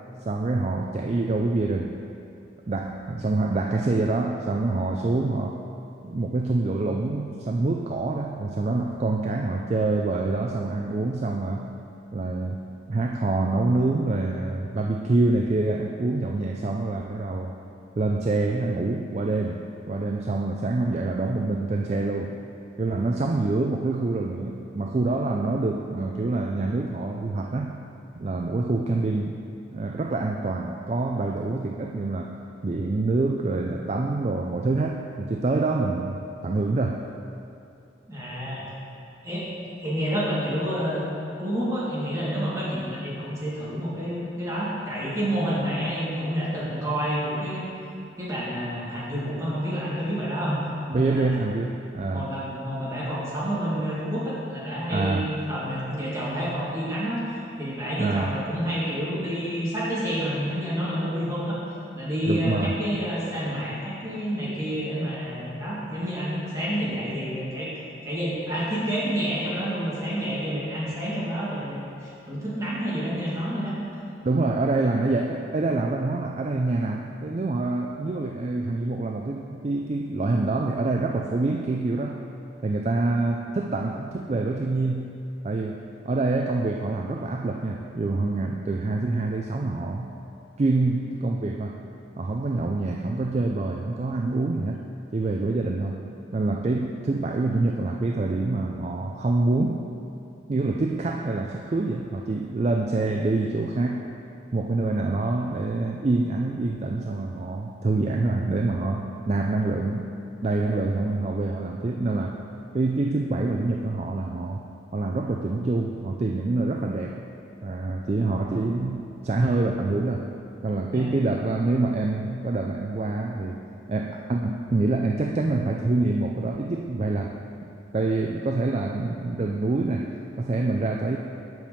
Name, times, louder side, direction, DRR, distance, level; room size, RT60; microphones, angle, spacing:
voice 1, 0.3-2.0 2.7-5.6 6.0-11.7 12.1-17.5 18.0-22.4 22.8-27.8 28.2-29.4 29.7-32.3 32.6-37.0 50.9-52.3 54.9-55.4 58.0-58.4 62.2-62.8 74.2-82.2 82.6-85.2 85.4-90.1 90.6-91.8 92.2-94.8 95.1-96.0 96.3-99.8 100.5-104.1 104.5-110.1 110.4-112.4 112.7-114.7 114.9-117.2 117.6-120.3 120.6-123.6 123.9-127.4 127.9-131.2, right 2 dB, 35° right, 2 dB, 0.3 m, -26 dB
voice 2, 38.1-38.6 39.2-39.5 39.8-41.0 41.4-47.6 48.2-50.6 50.9-51.3 52.1-61.6 61.9-67.7 68.0-73.7 120.9-121.1, equal, 15° right, -8 dB, 2.1 m, -29 dB
7.8 x 5.1 x 6.9 m, 2.7 s
head